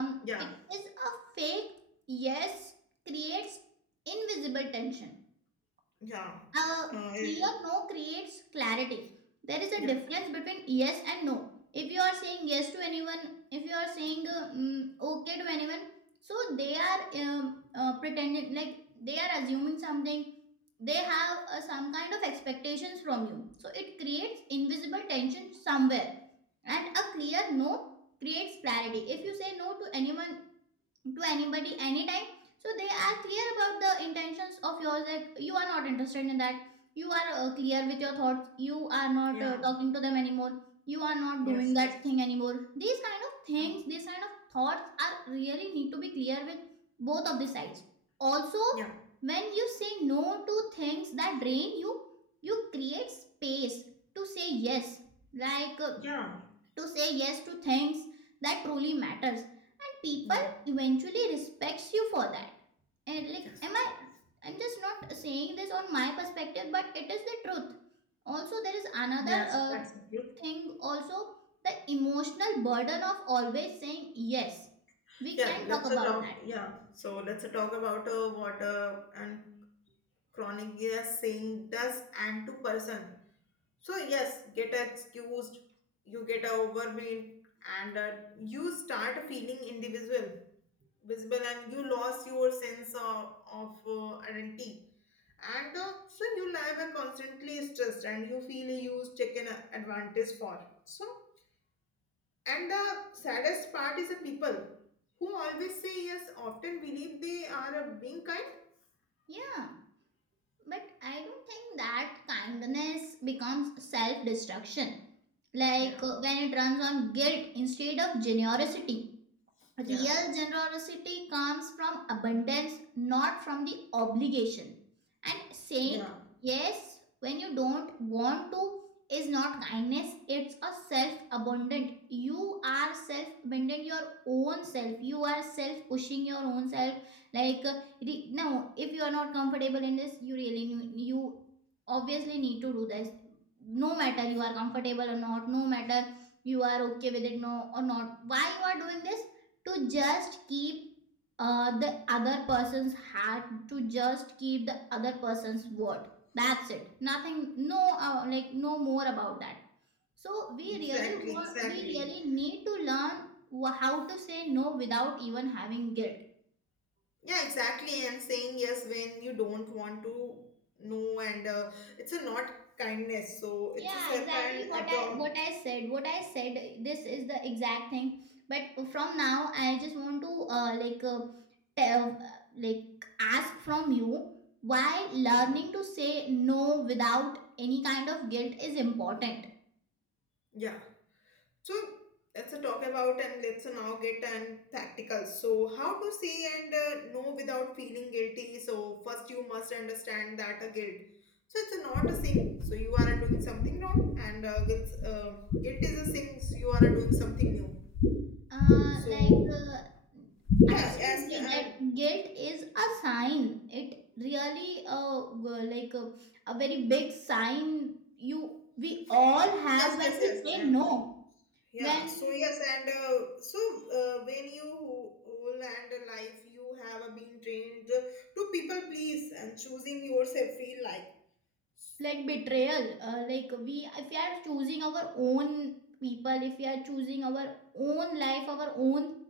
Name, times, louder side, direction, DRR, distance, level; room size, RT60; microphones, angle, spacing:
voice 1, 0.7-1.6 2.1-2.7 3.1-3.6 4.1-5.1 6.5-6.9 7.2-9.0 9.5-11.4 11.7-15.8 16.2-20.2 20.8-26.1 26.6-27.8 28.2-30.4 31.2-32.3 32.6-36.6 37.0-40.5 40.9-46.6 47.0-47.7 48.2-48.8 49.2-52.0 52.4-53.8 54.1-55.0 55.3-56.0 56.8-58.0 58.4-59.4 59.8-62.4 63.1-64.1 64.4-67.6 68.3-69.8 70.4-71.3 71.6-74.6 75.2-76.3 109.3-109.7 110.6-114.9 115.5-119.0 119.8-124.7 125.2-126.0 126.4-127.0 127.2-128.7 129.1-141.3 141.9-143.1 143.6-146.1 146.4-149.2 149.6-150.7 151.4-156.0 156.3-159.5 160.2-163.2 163.5-166.1 173.8-178.1 178.5-181.3 181.8-182.8 183.2-184.2 184.6-187.3 187.6-189.4 208.5-209.8 210.1-210.3 210.7-213.9 214.2-216.1 216.5-217.9 218.2-218.5 218.8-221.0 221.8-222.3 232.0-235.7 236.0-239.1, right 3 dB, 35° right, 3 dB, 1.5 m, -33 dB
voice 2, 6.0-6.5 6.9-7.4 9.8-10.0 39.3-39.7 41.4-41.9 43.6-43.7 48.7-48.9 56.0-56.4 60.2-60.5 63.4-63.6 69.2-69.8 70.1-70.2 75.1-79.6 80.3-83.1 83.8-85.6 86.1-87.3 87.6-90.3 91.0-94.8 95.4-101.2 102.5-104.7 105.2-108.5 115.8-116.0 119.8-120.1 125.8-126.2 160.7-162.1 167.2-170.4 170.8-175.2 185.3-185.4 190.5-190.9 191.6-191.9 192.3-201.0 201.5-207.8 208.9-209.5 210.6-211.7 219.7-220.7 221.7-231.0 231.8-231.9, left 5 dB, 45° left, 1 dB, 1.8 m, -36 dB
sound 1, 201.9-205.2 205.5-206.1 206.4-208.1 208.6-208.8 209.2-209.7 210.5-210.7, left 4 dB, 60° left, 1.4 m, -25 dB
11.0 x 7.4 x 2.7 m, 0.63 s
cardioid pair, 90°, 30 cm